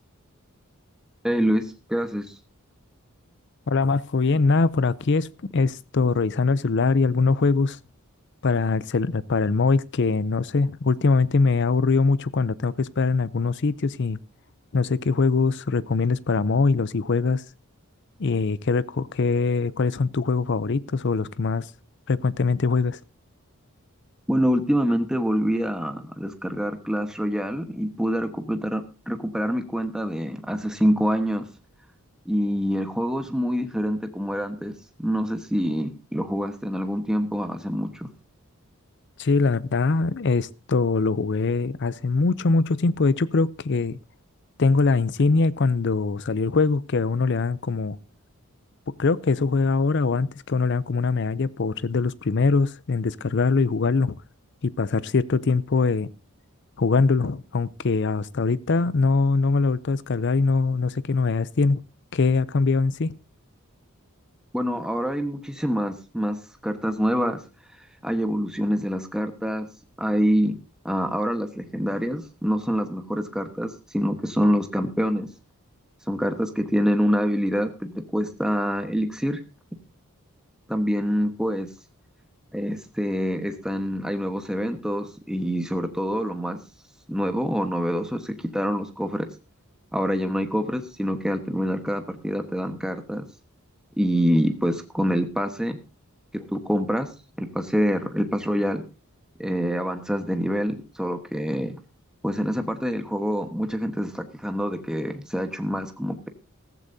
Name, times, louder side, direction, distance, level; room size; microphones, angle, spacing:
voice 1, 1.2-2.3 24.3-31.4 32.2-38.1 64.5-66.4 66.6-67.4 68.0-69.7 70.0-70.5 70.8-75.3 76.1-79.4 80.7-81.7 82.5-86.6 87.1-89.3 89.9-93.3 94.0-95.8 96.3-97.1 97.4-98.8 99.4-101.8 102.2-106.3, equal, 5° right, 1.2 m, -26 dB
voice 2, 3.7-5.3 5.5-7.8 8.4-14.2 14.7-17.4 18.2-21.7 22.1-23.0 39.2-44.0 44.6-48.0 48.9-54.2 54.6-56.1 56.8-61.8 62.1-63.1, left 4 dB, 50° left, 0.5 m, -22 dB
14.5 x 14.5 x 2.7 m
head